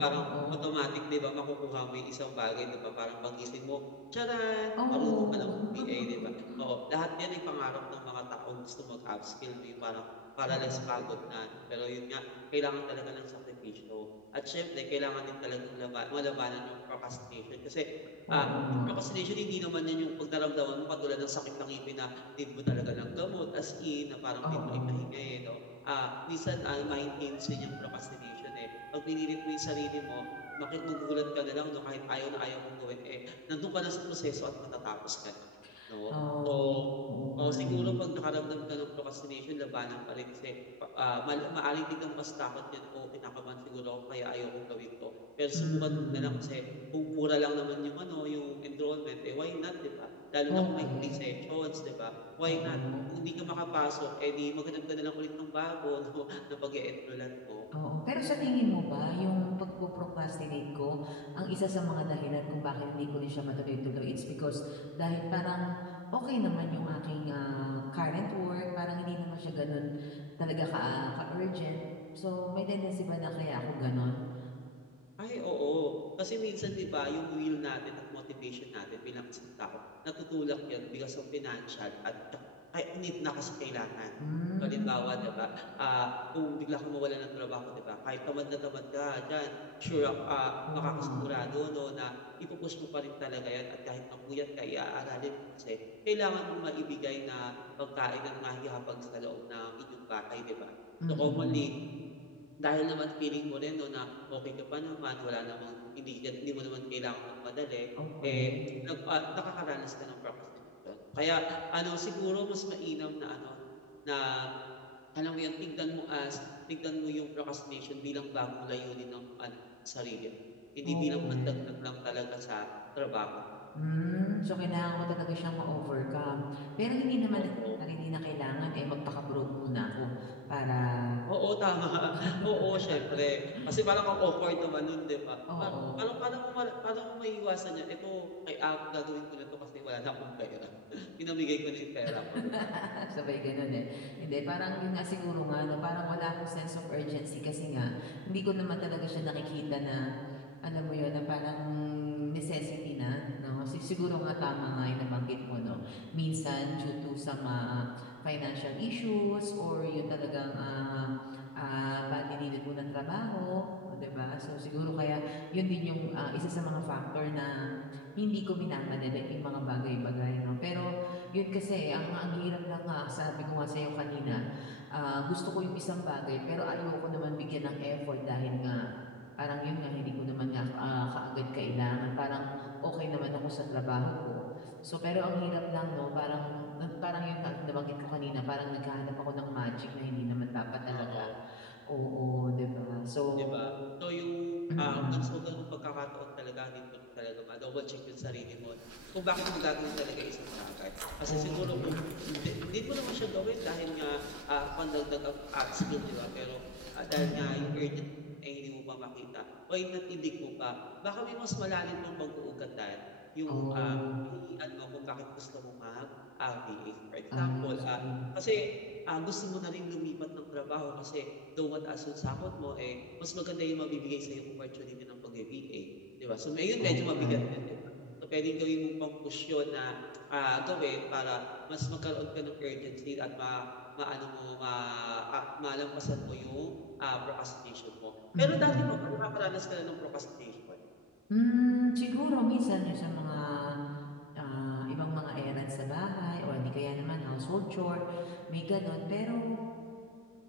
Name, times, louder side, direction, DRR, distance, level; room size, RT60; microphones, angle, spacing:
voice 1, 0.0-0.6 4.8-6.7 10.5-10.8 18.3-18.9 24.4-25.0 35.6-36.7 37.1-38.0 45.5-46.3 50.5-51.2 52.4-53.1 57.7-71.8 72.1-74.2 84.2-85.2 90.7-91.2 101.0-101.6 108.0-108.7 120.8-121.6 123.7-127.5 127.8-131.2 132.1-132.3 132.9-133.2 133.5-133.8 135.5-136.0 142.5-150.1 150.6-178.9 179.4-193.5 194.7-195.3 201.1-202.0 207.2-207.8 213.5-214.2 217.3-218.2 226.8-227.5 238.3-238.8 241.3-244.0 244.3-249.6, left 2 dB, 85° left, -4 dB, 1.0 m, -34 dB
voice 2, 0.6-3.8 4.1-6.3 6.6-10.0 10.4-12.2 12.5-14.1 14.3-17.8 18.3-18.5 18.9-22.1 22.4-25.6 25.8-30.2 30.6-34.5 34.8-35.4 35.9-36.1 36.4-36.9 37.4-40.5 40.9-45.1 45.4-46.6 46.9-52.1 52.4-52.8 53.1-57.7 75.2-75.9 76.2-79.2 79.6-79.8 80.0-82.1 82.7-84.1 84.6-86.1 86.3-89.5 89.8-92.1 92.4-94.0 94.3-95.4 95.6-95.8 96.1-97.5 97.8-100.7 101.2-101.7 102.6-107.9 108.2-108.5 108.8-113.6 114.0-114.5 115.1-116.4 116.7-119.6 119.9-120.3 120.7-122.7 123.0-123.4 127.3-127.8 131.3-133.4 133.7-135.7 136.0-139.5 139.7-142.7 190.9-191.3 193.4-193.7 194.0-196.9 197.2-198.8 199.1-200.9 201.2-201.9 202.3-204.2 204.5-206.6 206.9-207.9 208.4-209.4 209.7-210.7 211.0-213.0 213.3-214.0 214.3-216.1 216.4-218.0 218.3-218.7 219.1-221.2 221.6-225.9 226.2-227.4 228.3-229.9 230.3-231.4 231.7-233.6 234.0-236.7 237.0-238.1 238.4-240.8, left 2 dB, 50° left, 3 dB, 1.0 m, -36 dB
Dog, 26.6-31.7, right 3 dB, 5° right, 0.4 m, -46 dB
sound 1, 198.5-207.5, right 3 dB, 80° right, 1.1 m, -46 dB
16.5 x 13.5 x 2.8 m, 2.4 s
head